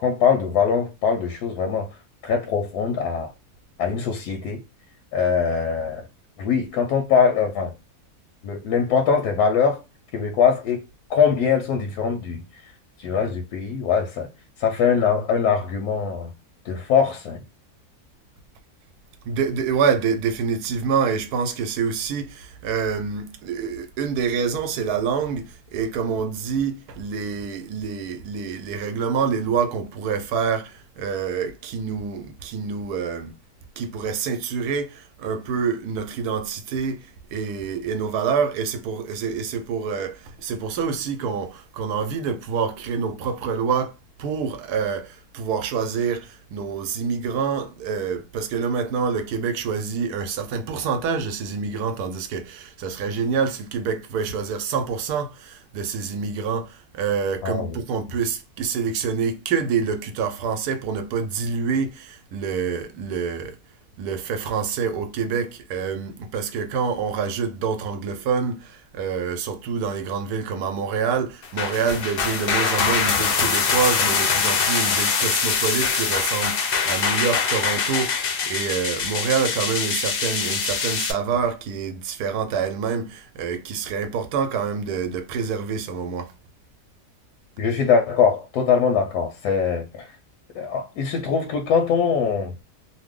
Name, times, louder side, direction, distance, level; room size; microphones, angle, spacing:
voice 1, 0.0-1.9 2.2-3.3 3.8-4.6 5.1-6.0 6.4-7.7 8.4-9.8 10.1-10.8 11.1-12.4 13.0-14.3 14.6-16.3 16.7-17.4 57.4-57.8 87.6-90.0 90.5-92.5, left 6 dB, 85° left, 1.1 m, -22 dB
voice 2, 19.3-33.3 33.8-37.0 37.3-43.9 44.2-63.6 64.0-86.3, right 6 dB, 85° right, 1.1 m, -26 dB
sound 1, 71.4-81.1, left 5 dB, 65° left, 0.5 m, -23 dB
2.8 x 2.1 x 3.5 m
omnidirectional pair, 1.6 m